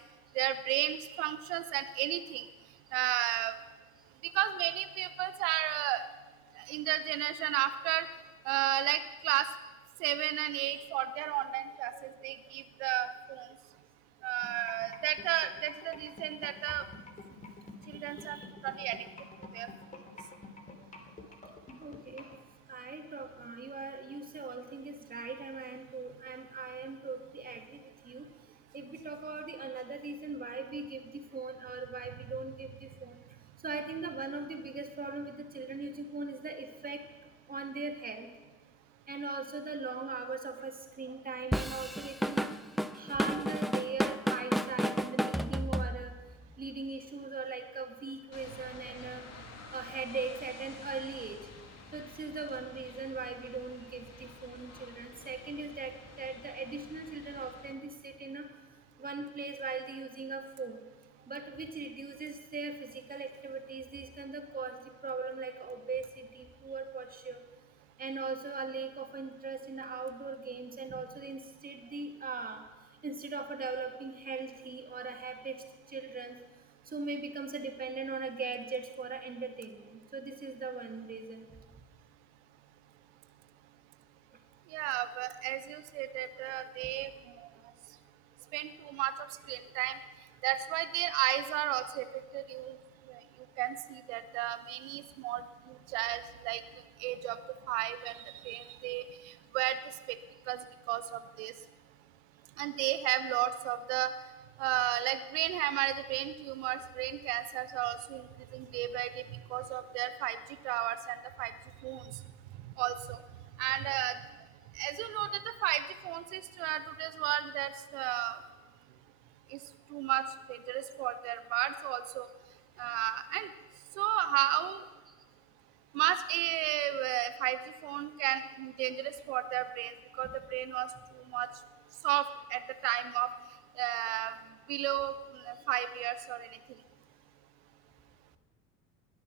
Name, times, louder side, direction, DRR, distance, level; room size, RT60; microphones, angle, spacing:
voice 1, 0.3-2.5 2.9-3.5 4.3-6.0 6.6-8.1 8.5-9.5 10.0-13.5 14.2-16.8 18.0-18.4 18.6-19.0 19.5-19.7 84.7-87.1 88.5-89.1 89.5-90.0 90.4-92.0 92.3-92.8 93.6-95.4 95.9-96.6 97.0-97.4 97.7-98.1 98.4-99.0 99.5-99.8 100.5-100.6 100.9-101.5 102.6-104.1 104.6-108.2 108.5-109.1 109.5-110.4 110.6-111.5 111.8-112.0 112.8-113.2 113.6-114.1 114.8-118.4 119.5-119.6 119.9-120.2 120.5-122.3 122.8-123.5 124.0-124.8 125.9-129.9 130.2-130.9 131.3-131.5 132.0-132.2 132.5-133.3 133.8-134.3 134.7-135.1 135.5-136.5, right 14 dB, 60° right, 14 dB, 0.8 m, -32 dB
sound 1, 14.4-22.4, left 3 dB, 20° left, 2.9 m, -48 dB
voice 2, 17.9-18.5 21.8-22.4 22.7-28.3 28.7-33.2 33.6-37.0 37.5-38.3 39.1-42.6 42.9-46.1 46.6-49.2 49.7-51.4 51.9-58.5 59.0-60.8 61.3-67.4 68.0-72.6 73.0-76.4 76.9-81.5 91.9-92.0 108.4-108.9 115.2-115.4 130.2-130.3 135.5-135.7, right 4 dB, 20° right, 5 dB, 2.3 m, -40 dB
Drum kit / Drum, 41.5-46.3, equal, ahead, 0.4 m, -32 dB
sound 2, 48.3-57.7, left 4 dB, 40° left, 2.7 m, -51 dB
20.5 x 11.0 x 6.1 m, 1.2 s
figure-of-eight pair, 60°, 40 cm